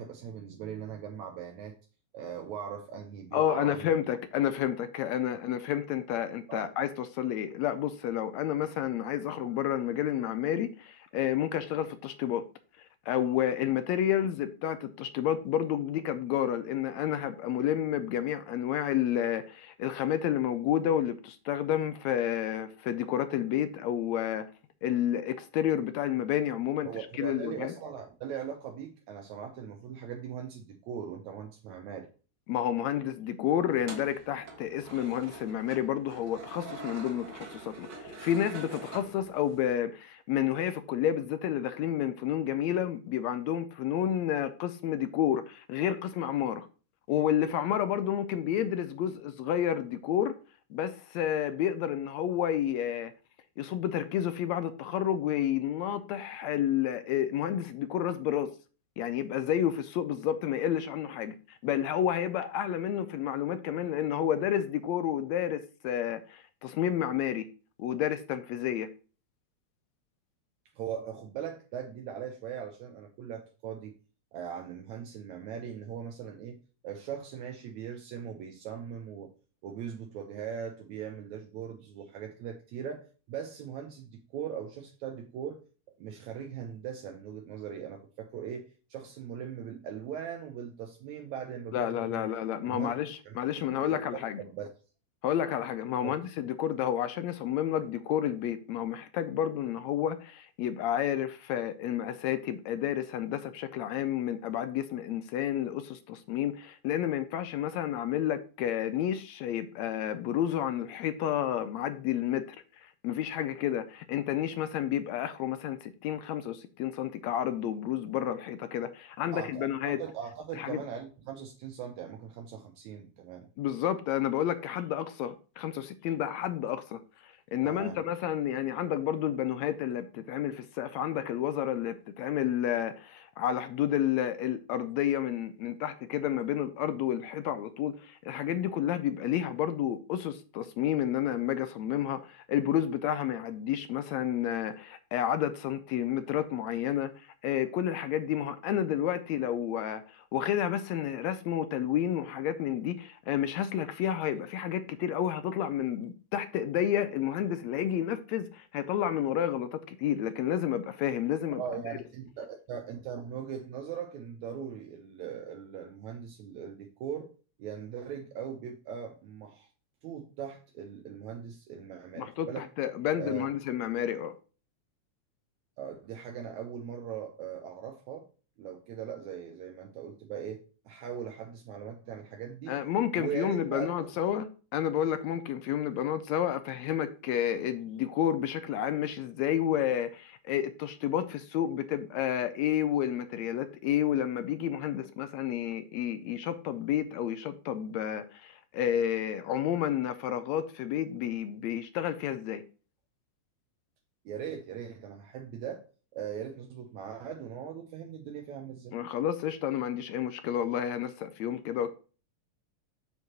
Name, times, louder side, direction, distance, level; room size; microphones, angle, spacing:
voice 1, 0.0-1.8 2.1-3.9 6.5-6.7 26.9-32.1 70.8-74.0 74.3-76.6 76.8-79.3 79.6-85.6 86.0-92.3 92.6-92.9 93.3-94.0 94.4-94.7 96.0-96.2 119.3-123.5 127.6-128.0 161.5-167.3 167.6-169.7 170.0-172.7 173.2-173.5 175.8-178.3 178.6-182.8 183.2-183.9 204.3-205.8 206.1-209.0, right 8 dB, 75° right, 2.1 m, -40 dB
voice 2, 3.3-12.4 13.1-24.4 24.8-26.9 27.2-27.7 32.5-46.7 47.1-50.3 50.7-53.1 53.6-58.5 59.0-67.5 67.8-68.9 91.7-94.4 95.2-112.6 112.8-120.0 120.6-120.8 123.6-147.1 147.4-161.6 172.2-174.3 182.7-184.5 184.7-202.6 208.9-211.9, left 10 dB, 80° left, 1.8 m, -30 dB
sound 1, 33.7-39.7, right 3 dB, 40° right, 1.9 m, -45 dB
8.1 x 7.0 x 3.0 m
omnidirectional pair, 3.5 m